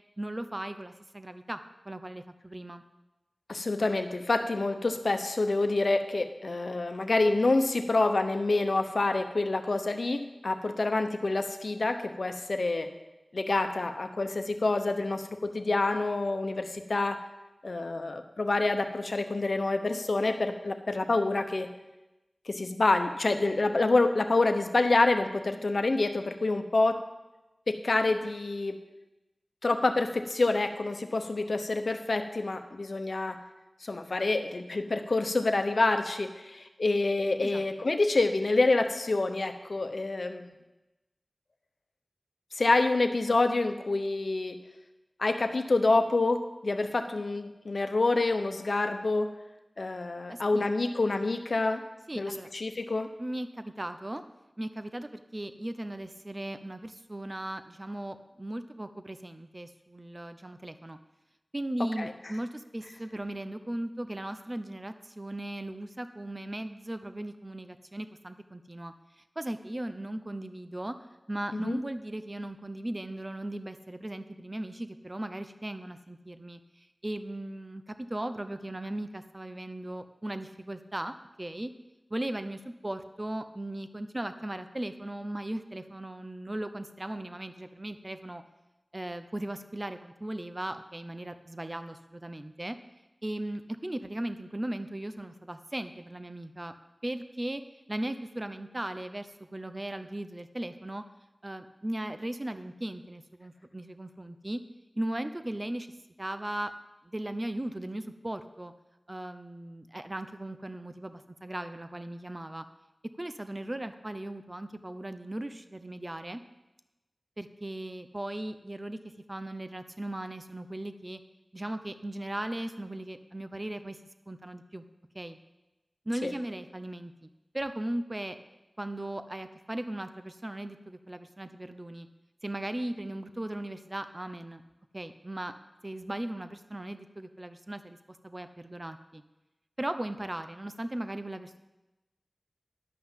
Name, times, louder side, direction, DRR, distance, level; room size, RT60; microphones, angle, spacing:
voice 1, 0.2-1.6 1.8-2.8 37.4-37.6 50.3-50.7 52.1-52.5 53.2-54.2 54.6-61.0 61.5-71.0 71.3-76.6 77.0-81.7 82.1-88.4 88.9-92.8 93.2-96.7 97.0-97.6 97.9-101.0 101.4-104.6 105.0-105.9 106.2-106.7 107.0-108.7 109.1-112.6 113.2-116.4 117.4-121.2 121.5-124.0 124.3-124.8 125.1-125.4 126.1-127.3 127.5-128.4 128.8-132.1 132.4-134.6 134.9-135.5 135.8-138.0 138.2-139.2 139.8-141.6, right 1 dB, 35° right, 9 dB, 0.8 m, -37 dB
voice 2, 3.5-12.9 13.3-17.2 17.6-21.7 22.5-27.0 27.7-28.8 29.6-33.4 33.8-40.5 42.5-44.6 45.2-49.3 49.8-51.8 52.1-53.1 62.0-62.1 71.5-71.8 126.2-126.3, left 2 dB, 80° left, 7 dB, 0.9 m, -27 dB
11.5 x 5.8 x 7.4 m, 1.0 s
wide cardioid pair, 45°, 0 cm